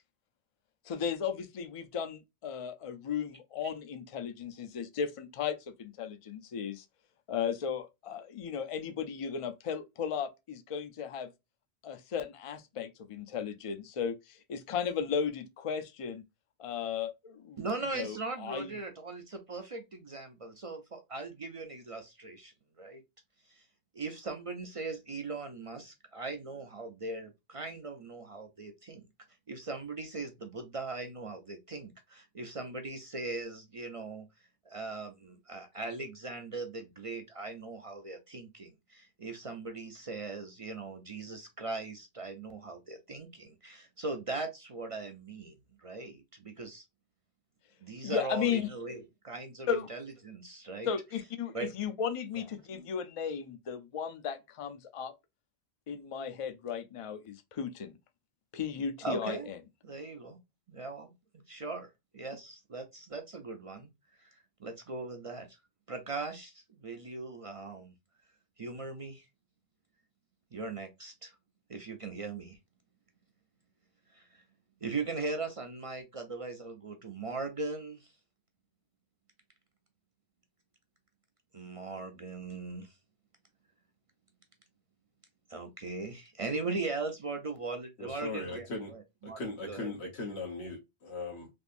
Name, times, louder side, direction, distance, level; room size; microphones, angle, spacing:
voice 1, 0.8-6.8 7.3-11.3 11.8-16.3 16.6-17.7 17.9-18.7 48.0-48.7 49.7-49.9 50.9-55.1 55.9-58.0 58.5-59.6, left 7 dB, 45° left, 0.4 m, -35 dB
voice 2, 17.6-23.0 23.5-23.6 23.9-29.1 29.5-34.3 34.6-46.8 47.8-50.9 51.5-51.7 52.3-52.5 52.7-52.9 59.0-59.5 59.8-60.4 60.7-61.1 61.5-63.9 64.2-65.6 65.9-67.9 68.6-69.3 70.5-71.3 71.7-72.6 74.1-74.4 74.8-78.1 81.5-82.9 85.5-89.4 89.7-89.9, right 3 dB, 45° right, 0.5 m, -39 dB
voice 3, 88.0-88.9 89.2-91.5, left 2 dB, 85° left, 1.2 m, -39 dB
3.5 x 2.5 x 2.5 m
omnidirectional pair, 1.1 m